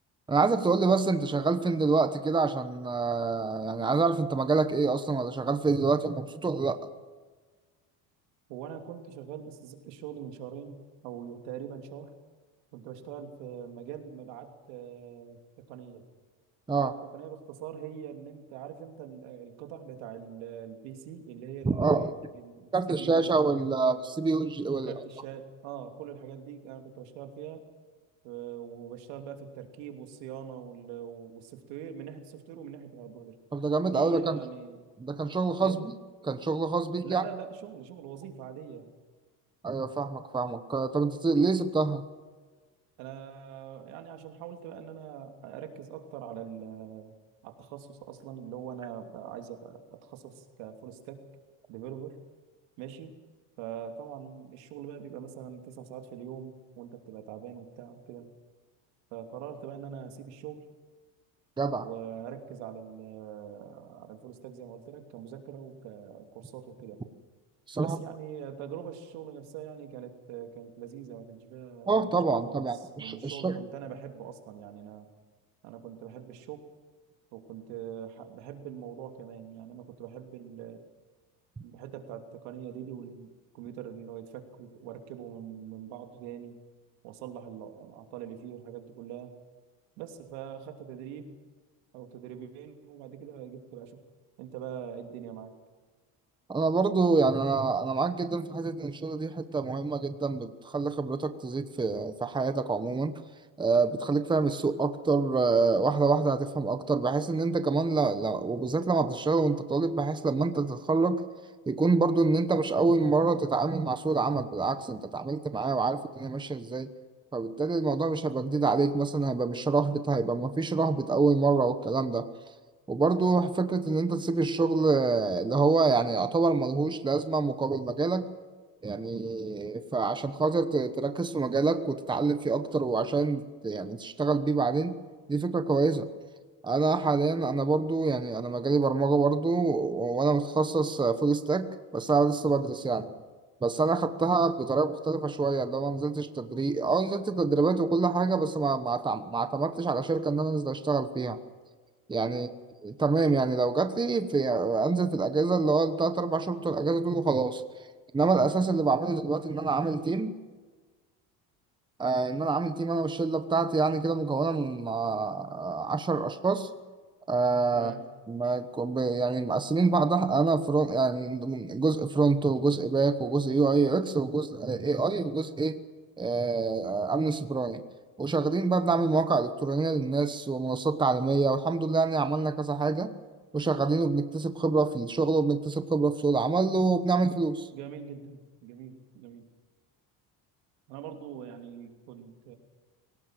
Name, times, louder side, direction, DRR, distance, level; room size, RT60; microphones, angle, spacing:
voice 1, 0.3-6.9 16.7-16.9 21.6-22.1 22.7-24.9 33.5-34.4 35.0-35.9 36.2-37.2 39.6-42.0 61.6-61.9 67.7-68.0 71.9-73.6 96.5-103.1 103.6-111.2 111.7-116.9 117.3-122.3 122.9-128.3 128.8-135.0 135.3-136.1 136.6-143.1 143.6-151.4 152.1-152.5 152.8-157.6 158.1-160.3 162.0-166.7 167.3-167.9 168.3-175.8 176.2-177.8 178.2-183.1 183.5-187.7, right 4 dB, 10° right, 10 dB, 1.1 m, -26 dB
voice 2, 8.5-12.1 12.7-15.4 15.7-16.0 16.7-24.0 24.7-27.6 28.2-33.3 33.9-34.8 35.6-35.8 37.0-38.9 43.0-47.1 47.4-51.2 51.7-52.2 52.8-53.1 53.6-58.3 59.1-60.6 61.8-67.0 67.8-75.1 75.6-76.7 77.3-80.8 81.6-86.6 87.0-89.3 90.0-91.4 91.9-94.0 94.4-95.5 152.3-152.6 167.7-168.0 187.7-189.5 190.9-192.6, right 9 dB, 90° right, 5 dB, 3.0 m, -43 dB
23.0 x 18.0 x 7.7 m, 1.4 s
cardioid pair, 130°, 39 cm